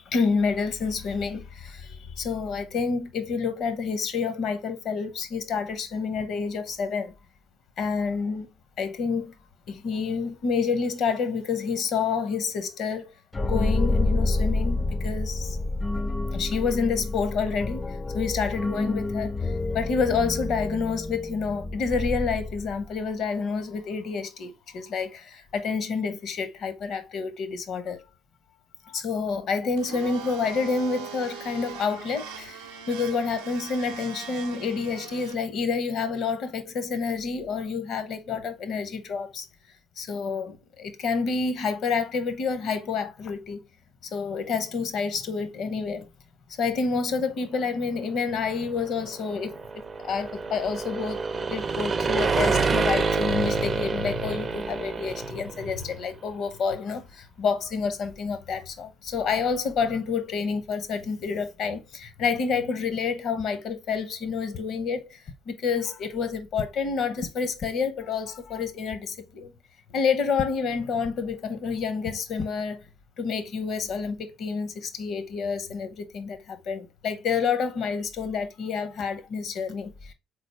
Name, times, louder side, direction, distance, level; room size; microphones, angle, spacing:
voice 1, 0.0-7.1 7.8-8.5 8.8-9.3 9.7-13.1 13.5-15.6 16.3-28.0 28.9-39.5 40.0-43.6 44.1-46.1 46.6-49.7 50.0-65.2 65.5-69.5 69.9-72.8 73.2-80.1, left 5 dB, 60° left, 0.7 m, -28 dB
Tightrope pizz, 13.3-23.0, left 2 dB, 25° left, 0.4 m, -28 dB
Domestic sounds home sounds, 29.7-35.3, right 6 dB, 85° right, 0.6 m, -41 dB
sound 1, 48.8-55.8, right 4 dB, 40° right, 0.4 m, -27 dB
3.9 x 3.3 x 3.1 m
hypercardioid pair, 55°, 0 cm